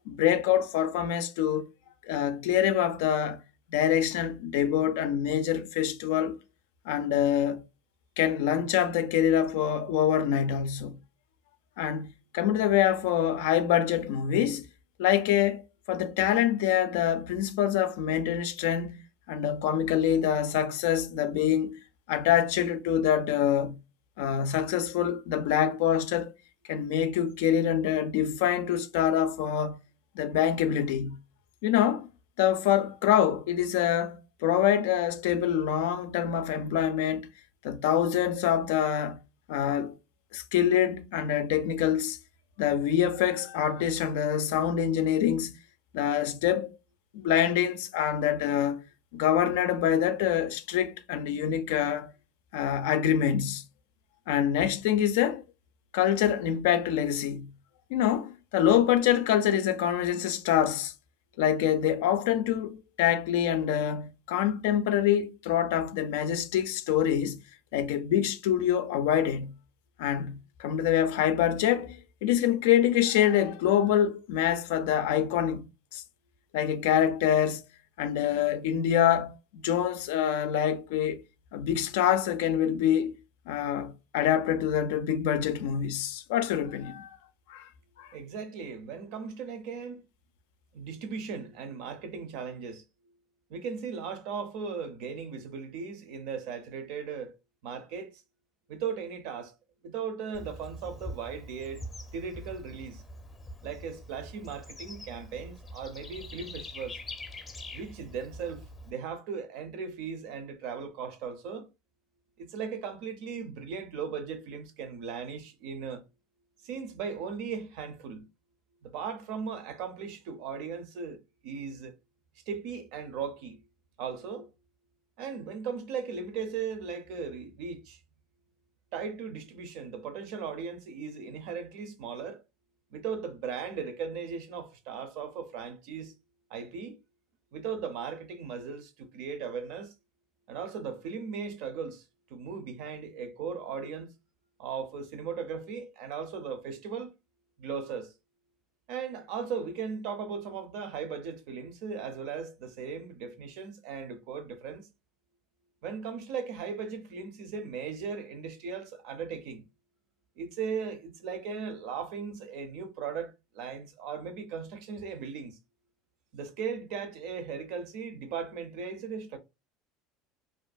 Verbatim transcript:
breakout performance to uh, clear up of the directional debut and major festival and uh, can launch up the career of uh, overnight also. And coming to the way of uh, high budget movies, like uh, for the talent, they are the principles of maintaining strength and uh, comically the success, the being attached to that uh, uh, successful, the black poster can make you career and uh, define to star of uh, the bankability. You know, the for Crow, it is a provide a stable long term of employment, the thousands of the uh, skilled and uh, technicals, the V F X artists and the sound engineerings, the step blindings and that uh, governed by that uh, strict and unique uh, uh, agreements. And next thing is the culture and impact legacy. You know, the low budget culture is a conversation stars like uh, they often do tackly and uh, contemporary thought of the majestic stories like a big studio avoided. And come to the way of high budget, it is can creating a shared a global mass for the iconics like a characters and uh, India Jones uh, like we, uh, big stars again will be uh, adapted to that big budget movies. What's your opinion? Exactly. When comes to like a distribution and marketing challenges, we can see lost of uh, gaining visibilities in the saturated uh, markets without any task, without uh, the funds of the wide the- theoretical release, like a splashy marketing campaigns or maybe film festivals, which themselves they have to entry fees and travel cost also. It's like a completely brilliant low budget films can vanish in uh, scenes by only a handful. The part from uh, accomplished to audience uh, is steppy and rocky also. And when comes to like a limitation like uh, re- reach tied to distribution, the potential audience is inherently smaller without the brand recognition of stars of a franchise I P, without the marketing muscles to create awareness, and also the film may struggles to move behind a core audience of cinematography and also the festival glosses. And also we can talk about some of the high budget films uh, as well as the same definitions and core difference. When comes to like high budget films is a major industrial undertaking. It's a it's like a laughing a new product lines or maybe constructions a buildings. The scale detach a hierarchy departmentalized stru-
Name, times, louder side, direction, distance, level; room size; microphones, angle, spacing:
voice 1, 0.0-1.7 2.1-3.4 3.7-6.4 6.9-7.6 8.2-11.0 11.8-14.6 15.0-15.6 15.9-19.0 19.3-21.8 22.1-23.8 24.2-26.3 26.7-29.8 30.2-31.2 31.6-32.1 32.4-37.3 37.6-39.2 39.5-39.9 40.3-42.2 42.6-45.6 45.9-46.7 47.1-48.8 49.1-52.1 52.5-53.6 54.3-55.4 55.9-57.5 57.9-60.9 61.4-67.4 67.7-69.5 70.0-75.6 75.9-76.0 76.5-77.6 78.0-81.2 81.5-83.1 83.5-87.1 87.5-87.7 88.0-88.1, left 10 dB, 85° left, 0.3 m, -25 dB
voice 2, 88.1-90.0 90.7-92.8 93.5-97.3 97.6-98.2 98.7-99.5 99.8-101.8 102.1-103.0 103.6-107.0 107.7-111.7 112.4-116.0 116.6-118.3 118.8-121.9 122.5-123.6 124.0-124.5 125.2-128.0 128.9-132.4 132.9-136.1 136.5-137.0 137.5-139.9 140.5-142.0 142.3-144.1 144.6-147.1 147.6-148.1 148.9-154.9 155.8-159.6 160.4-165.6 166.3-169.4, right 6 dB, 70° right, 0.6 m, -37 dB
Bird / Insect, 100.3-108.9, left 1 dB, 20° left, 0.5 m, -44 dB
2.5 x 2.2 x 2.4 m
supercardioid pair, 115°, 0 cm